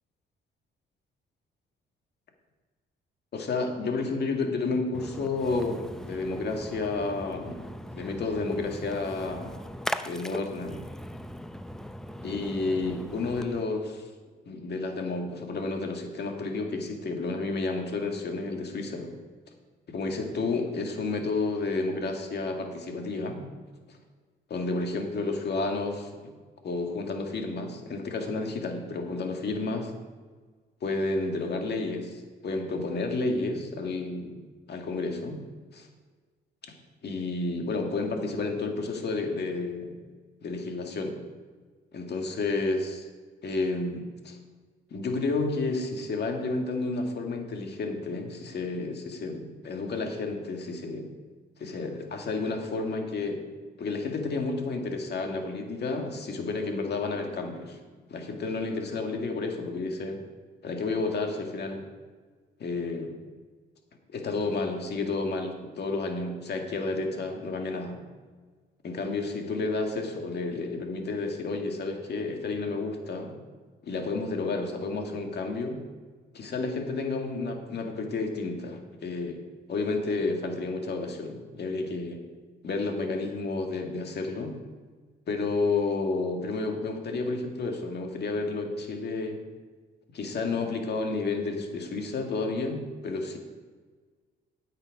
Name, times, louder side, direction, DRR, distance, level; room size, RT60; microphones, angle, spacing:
voice 1, 3.3-9.6 10.0-10.8 12.2-14.1 14.5-19.1 19.9-23.4 23.9-24.0 24.5-26.1 26.6-29.9 30.8-34.4 34.7-35.4 35.7-35.9 37.0-39.9 40.4-41.2 41.9-43.0 43.4-44.4 44.9-51.1 51.6-53.4 53.8-57.8 58.1-60.2 60.6-61.8 62.6-63.1 64.1-68.0 68.8-73.3 73.8-75.8 76.3-79.4 79.7-82.2 82.6-84.6 85.3-89.4 90.1-93.4, left 3 dB, 55° left, 3 dB, 1.9 m, -31 dB
Splash splatter, 4.9-13.6, equal, 5° left, 0.6 m, -39 dB
8.8 x 8.0 x 5.3 m, 1.4 s
cardioid pair, 75°, 20 cm